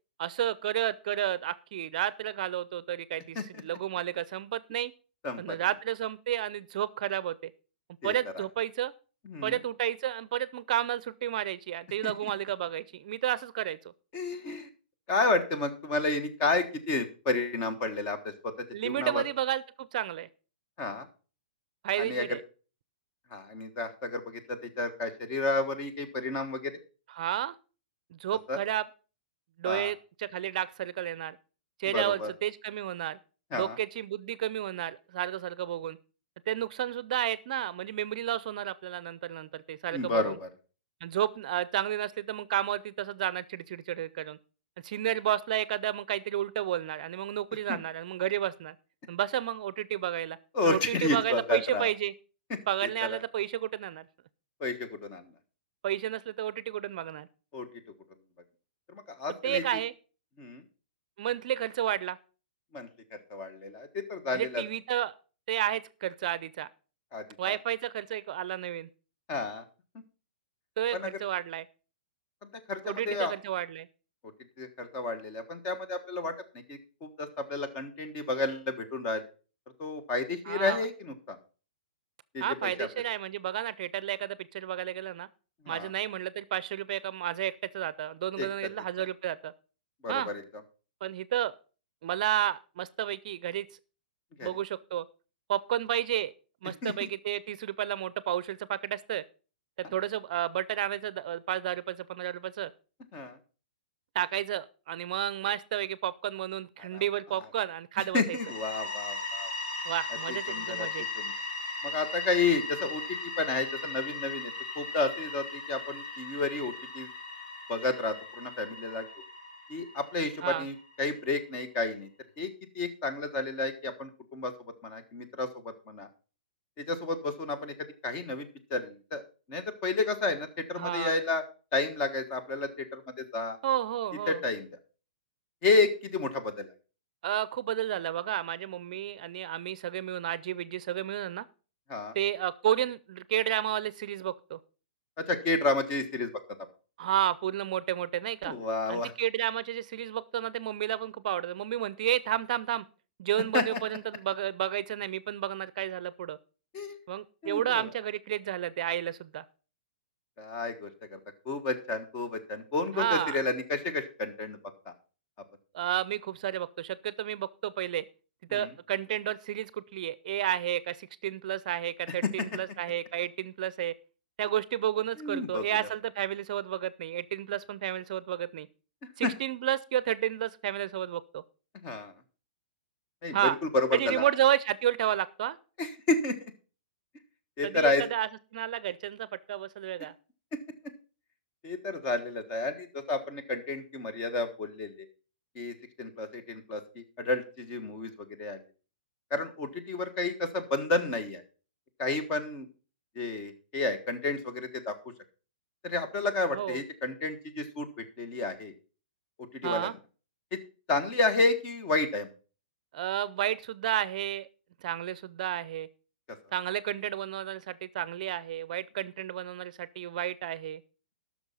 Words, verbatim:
असं करत-करत अख्खी रात्र घालवतो तरी काही ती सी लघुमालिका संपत नाही अन् संपत नाही. रात्र संपते आणि झोप खराब होते. ते परत तर आहे. झोपायचं, हं. परत उठायचं आणि परत मग कामाला सुट्टी मारायची आणि ती लघुमालिका बघायची. मी तर असंच करायचो. काय वाटतं मग तुम्हाला यानी काय किती परिणाम पडलेला आपल्या स्वतःच्या जीवनावर? लिमिटमध्ये बघाल तर खूप चांगलं आहे. हां. आणि फायदेशीर अगर आहे. हां, आणि जास्त अगर बघितलं त्याच्यावर काय शरीरावरही काही परिणाम वगैरे? हां, झोप जसं? खराब, हां, डोळेच्या खाली डार्क सर्कल येणार, चेहऱ्यावरचं बरोबर. तेज कमी होणार, हां, डोक्याची बुद्धी कमी होणार सारखं-सारखं बघून. तर ते नुकसान सुद्धा आहेत ना, म्हणजे मेमरी लॉस होणार आपल्याला नंतर-नंतर ते सारखं बघून. बरोबर. आणि झोप अ, चांगली नसली तर मग कामावरती तसंच जाणार चिड करून. सीनियर बॉसला एखादा मग काहीतरी उलटं बोलणार आणि मग नोकरी जाणार आणि मग घरी बसणार. आणि बसा मग ओ-टी-टी बघायला. आणि ओ-टी-टी ओ-टी-टीच बघायला बघत पैसे राहा. पाहिजे. पगार ते नाही तर आला आहे. तर पैसे कुठून येणार? पैसे कुठून आणणार? पैसे नसले तर ओ-टी-टी कुठून बघणार? ओ-टी-टी कुठून बघणार? तर मग तर ते आजकाल हे एक जे आहे. हं, मंथली खर्च वाढला. मंथली खर्च वाढलेला आहे. ते तर म्हणजे झालेलाच टीव्हीचा ते आहेच खर्च आधीचा. आधीचा. वायफायचा खर्च एक आला नवीन. हां. तो एक पण खर्च अगर वाढलाय. पण त्या खर्चामध्ये ओ-टी-टीचा खर्च वाढलाय. ओ-टी-टीचा खर्च वाढलेला आहे. पण त्यामध्ये आपल्याला वाटत नाही, की खूप जास्त आपल्याला कंटेंटही बघायला भेटून राहिले. तर तो फायदेशीर हां. आहे की नुकसान? ते जे हां, पैसे आपले फायदेशीर आहे. म्हणजे बघा ना, थिएटरला एखादा पिक्चर बघायला गेलं ना, माझं हां, नाही म्हटलं तरी ₹पाचशे रुपये एका माझं एकट्याचं जातं. दोन जण गेलं एकटाच तर ₹हजार पिक्चर. रुपये जातं. हां, बरोबर एकदम. पण इथं मला मस्तपैकी घरीच घरी. बघू शकतो. पॉपकॉर्न पाहिजे, मस्तपैकी ते ₹तीस रुपये ला मोठं पावशेरचं पाकीट असतं. त्यात थोडंसं बटर आणायचं द ₹पाच ते दहा रुपये चं ₹पंधरा रुपये चं हां. टाकायचं आणि मग मस्तपैकी पॉपकॉर्न बनवून खिंडीभर आरामदायक. पॉपकॉर्न आणि खात बसायचं. वाह! वाह! वाह! वाह! अति मजाच एकदम सुंदर, मजा अति आहे. सुंदर. मग आता काही जसं ओ-टी-टी पण आहे, जसं नवीन-नवीन येते. खूपदा असंही जाते, की आपण टीव्हीवरही ओ-टी-टी बघत राहतो पूर्ण फॅमिलीला घेऊन, की आपल्या हां. हिशोबाने काही ब्रेक नाही, काही नाही. तर हे किती एक चांगलं झालेलं आहे, की आपण कुटुंबासोबत म्हणा, की मित्रासोबत म्हणा, त्याच्यासोबत बसून आपण एखादी काही नवीन पिक्चर तर नाहीतर पहिले कसं आहे ना, थिएटरमध्ये हां. यायला टाईम लागायचा. आपल्याला थिएटरमध्ये जा, हो, हो, हो. तिथे टाईम द्या. हे एक किती मोठा बदल आहे. अ, खूप बदल झाला बघा. माझी मम्मी आणि आम्ही सगळे मिळून आजी-बिज्जी सगळे मिळून आहे ना, हां. ते अ, कोरियन के ड्रामावाले सीरीज बघतो. अच्छा, के ड्रामाची सीरीज बघतात आपण. हां, पूर्ण मोठे-मोठे नाही का वाह! आणि ते वाह! के ड्रामाचे जे सीरीज बघतो ना, ते मम्मीला पण खूप आवडतं. मम्मी म्हणते, "ए थांब, थांब, थांब. जेवण बनवेपर्यंत बघ बघायचं नाही. मी पण बघणार काय झालं पुढं." मग एवढं वाह! आमच्या घरी क्रेझ झालं ते आईला सुद्धा. काय गोष्ट करता. खूपच छान, खूपच छान. कोणकोणत्या हां. सीरियल आणि कसे-कसे कंटेंट बघता आपण? अ, मी खूप सारे बघतो. शक्यतो मी बघतो पहिले हं. तिथं कंटेंटवर सीरीज कुठली आहे, ए आहे का सोळा प्लस आहे का तेरा प्लस आहे का अठरा प्लस आहे. त्या गोष्टी बघूनच करतो. ए बघून. असेल तर फॅमिलीसोबत बघत नाही. अठरा प्लस पण फॅमिलीसोबत बघत नाही. सोळा प्लस किंवा तेरा प्लस फॅमिलीसोबत बघतो. हां. नाही, हां. बिलकुल बरोबर आणि झाला. रिमोट जवळ छातीवर ठेवावा लागतो हां. ते तर कधी आहेच. एखादा असा सीन आला घरच्यांचा फटका बसेल वेगळा. ते तर झालेलंच आहे. आणि जसं आपण कंटेंटची मर्यादा बोललेली आहे, की सोळा प्लस, अठरा प्लस की अडल्टची जी मूव्हीज वगैरे आले. कारण ओ-टी-टीवर काही तसं बंधन नाही आहे. काही पण जे हे आहे कंटेंट्स वगैरे ते दाखवू शकतात. तर हे आपल्याला काय हो. वाटतं, हे जे कंटेंटची जी सूट भेटलेली आहे ओ-टी-टी हां. वाल्यांना, हे चांगली आहे की वाईट आहे? अ, वाईट सुद्धा आहे, चांगले सुद्धा आहे. कसं? चांगले कंटेंट बनवण्यासाठी चांगली आहे, वाईट कंटेंट बनवण्यासाठी वाईट आहे.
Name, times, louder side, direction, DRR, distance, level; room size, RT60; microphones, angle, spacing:
voice 1, 0.2-4.9 5.4-7.5 8.0-8.9 9.4-13.8 18.7-20.3 21.8-22.4 27.1-27.6 28.1-28.9 29.6-31.4 31.8-33.2 33.5-36.0 36.5-40.3 41.0-44.4 44.8-48.8 49.1-50.4 50.6-52.1 52.7-54.0 55.8-57.3 59.3-59.9 61.2-62.2 64.3-65.1 65.5-66.7 67.4-68.9 70.8-71.7 72.8-73.9 80.5-80.8 82.4-85.3 85.7-89.5 90.1-90.3 91.0-91.5 92.0-93.7 94.4-95.1 95.5-96.3 96.6-99.2 99.9-102.7 104.1-108.4 109.9-111.1 120.4-120.6 130.8-131.2 133.6-134.4 137.2-141.4 142.2-144.6 147.0-148.5 148.9-152.8 153.2-156.4 157.1-159.4 162.9-163.4 165.7-168.0 168.5-173.9 174.4-178.7 179.2-181.4 183.3-183.6 183.9-185.6 187.6-190.1 206.5-206.8 209.6-209.9 212.9-214.5 214.8-215.9 216.5-220.8, right 11 dB, 50° right, 18 dB, 0.5 m, -31 dB
voice 2, 5.2-5.5 8.0-8.1 9.2-9.6 12.0-12.1 14.1-14.7 15.1-19.2 20.8-21.1 22.0-22.4 23.3-26.7 28.5-28.6 29.6-29.9 31.9-32.3 33.5-33.8 39.9-40.5 47.7-47.8 50.5-51.9 52.8-53.2 54.6-55.3 57.5-57.7 58.9-59.8 60.4-60.6 62.7-64.6 67.1-67.6 69.3-69.6 70.9-71.1 72.4-73.3 74.6-76.3 76.7-79.2 79.8-81.4 82.3-82.9 85.6-85.9 88.4-88.5 90.0-90.4 94.4-94.5 96.8-97.1 99.8-99.9 103.1-103.4 106.8-107.0 108.1-109.5 110.3-110.9 111.1-111.3 111.8-117.1 117.7-119.1 119.7-122.1 122.4-124.5 124.8-126.1 126.8-127.7 128.0-129.2 129.5-131.4 131.7-133.6 134.3-134.7 135.6-136.7 141.9-142.1 145.2-146.3 148.4-149.1 153.5-153.8 156.7-157.0 157.4-157.9 160.4-161.2 161.4-164.6 164.8-164.9 168.5-168.7 172.2-172.5 175.2-175.6 179.2-179.3 181.8-182.1 183.2-184.3 185.8-186.3 187.6-188.0 190.5-190.6 191.6-194.9 195.5-198.6 199.3-201.4 202.0-202.7 203.1-204.9 205.8-208.7 209.5-209.9 210.5-210.6 210.9-212.3, left 3 dB, 30° left, 9 dB, 1.4 m, -31 dB
sound 1, 108.2-120.9, left 3 dB, 55° left, 5.5 m, -38 dB
13.0 x 6.3 x 5.4 m, 0.36 s
hypercardioid pair, 160°, 5 cm